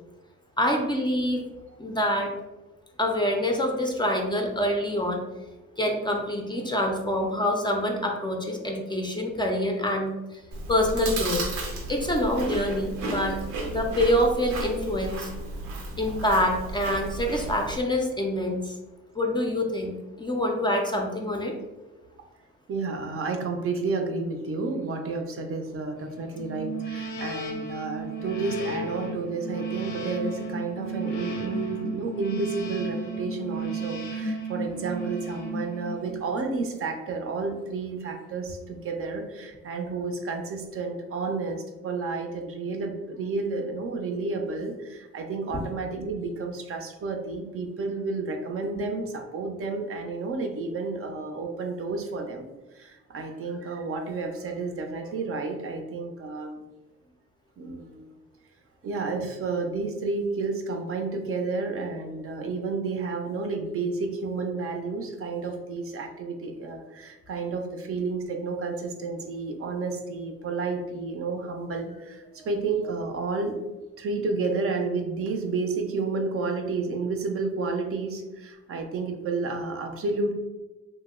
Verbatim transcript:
I believe that awareness of this triangle early on can completely transform how someone approaches education, career, and personal growth. It's a long journey, but the payoff in influence, impact, and satisfaction is immense. What do you think? You want to add something on it? Yeah, I completely agree with you. What you have said is uh, definitely right. And uh, to this add on to this, I think there is a kind of an in, in, no invisible reputation also. For example, someone uh, with all these factor, all three factors together, and who is consistent, honest, polite, and real, real, you know, reliable, I think automatically becomes trustworthy. People will recommend them, support them, and you know, like even uh, open doors for them. I think uh, what you have said is definitely right. I think, um, mm, yeah, if uh, these three skills combine together and uh, even they have no like basic human values, kind of these activity, uh, kind of the feelings like no consistency, honesty, polity, no humble. So I think uh, all three together and with these basic human qualities, invisible qualities, I think it will uh, absolutely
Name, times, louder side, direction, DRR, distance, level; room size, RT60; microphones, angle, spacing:
voice 1, 0.6-1.4 1.8-2.3 3.0-5.2 5.8-10.4 10.7-11.4 11.9-13.4 13.6-15.3 16.0-18.8 19.1-19.9 20.2-21.5, left 1 dB, 15° left, 1 dB, 0.4 m, -26 dB
Chewing mastication, 10.5-17.8, right 2 dB, 90° right, 0.7 m, -33 dB
voice 2, 22.7-52.5 52.7-56.6 57.6-58.1 58.8-73.6 74.0-80.3, right 3 dB, 50° right, 4 dB, 0.5 m, -31 dB
sound 1, 26.3-36.3, right 3 dB, 90° left, 0.6 m, -33 dB
2.8 x 2.1 x 3.5 m, 1.1 s
cardioid pair, 90°, 30 cm